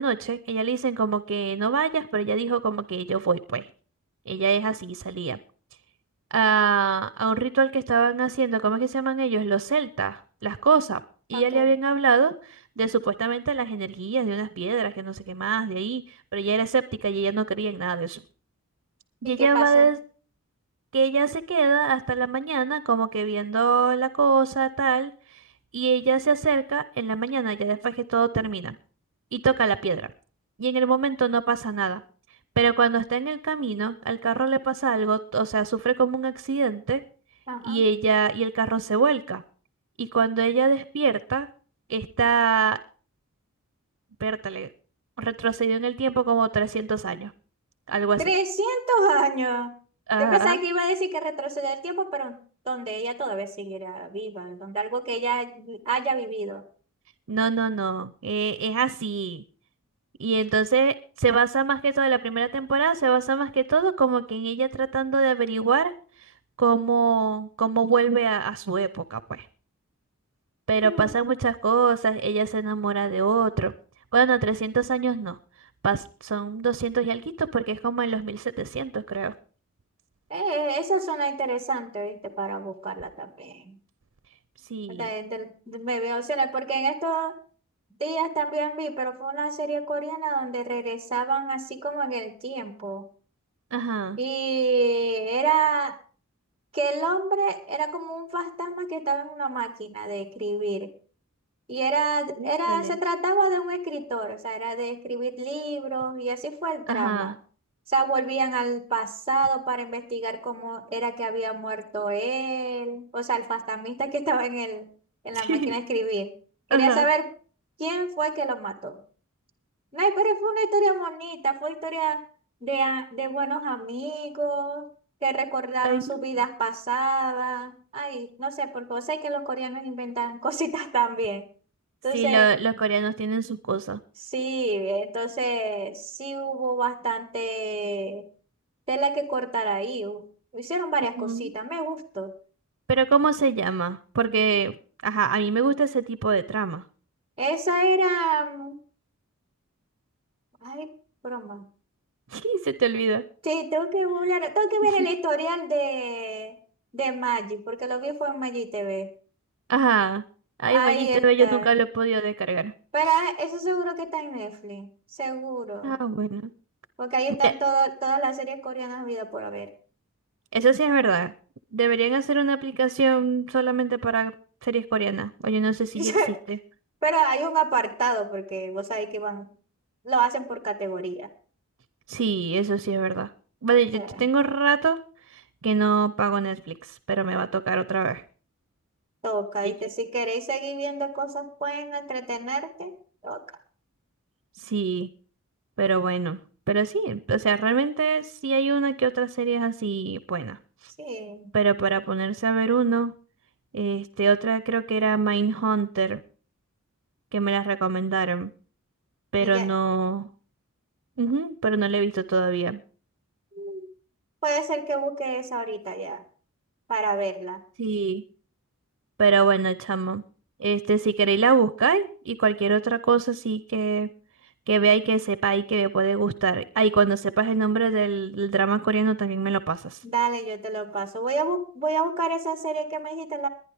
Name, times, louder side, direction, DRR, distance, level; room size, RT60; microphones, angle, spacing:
voice 1, 0.0-3.7 4.3-5.4 6.3-11.0 11.3-18.2 19.2-20.0 20.9-25.1 25.7-28.8 29.3-30.0 30.6-32.0 32.6-37.0 37.6-39.4 40.0-41.5 41.9-42.8 44.2-44.7 45.2-47.3 47.9-48.2 50.1-50.6 57.3-59.4 60.2-65.9 66.6-69.5 70.7-73.7 74.1-75.4 75.8-79.3 84.7-85.1 93.7-94.2 102.4-102.9 106.9-107.3 115.4-115.7 116.7-117.1 125.8-126.2 132.1-134.0 141.2-141.5 142.9-144.7 145.0-146.8 152.3-153.2 159.7-160.2 160.6-162.7 165.8-166.5 167.4-167.5 170.5-171.3 171.7-174.3 174.6-176.1 176.5-176.6 182.1-183.3 183.6-185.0 185.3-188.2 189.6-189.9 194.6-195.1 195.8-196.4 196.7-200.6 201.5-203.1 203.7-206.2 207.3-208.5 209.3-210.3 211.2-212.8 217.8-218.2 219.2-220.2 220.6-224.1 224.7-230.0, right 5 dB, 80° right, 15 dB, 0.6 m, -23 dB
voice 2, 11.3-11.7 19.2-19.9 37.5-37.8 48.2-49.7 50.2-52.4 52.6-56.6 70.8-71.1 80.3-83.8 84.9-87.3 88.0-93.0 94.2-95.9 96.7-100.9 101.7-107.4 107.9-114.9 115.2-116.3 116.7-117.2 117.8-119.0 119.9-122.2 122.6-124.9 125.2-131.5 132.0-132.5 134.2-138.2 138.9-140.2 140.5-142.3 147.4-148.8 150.6-150.9 151.2-151.7 153.4-156.5 156.9-159.1 160.7-161.7 162.9-164.9 165.2-166.0 167.0-169.7 175.9-176.3 177.0-179.5 180.0-181.3 183.9-184.2 189.2-192.9 193.2-193.4 201.0-201.5 209.4-209.7 213.5-213.9 214.4-216.2 216.9-217.6 230.0-233.5, right 3 dB, 25° right, 6 dB, 1.8 m, -27 dB
22.0 x 9.8 x 3.5 m, 0.40 s
head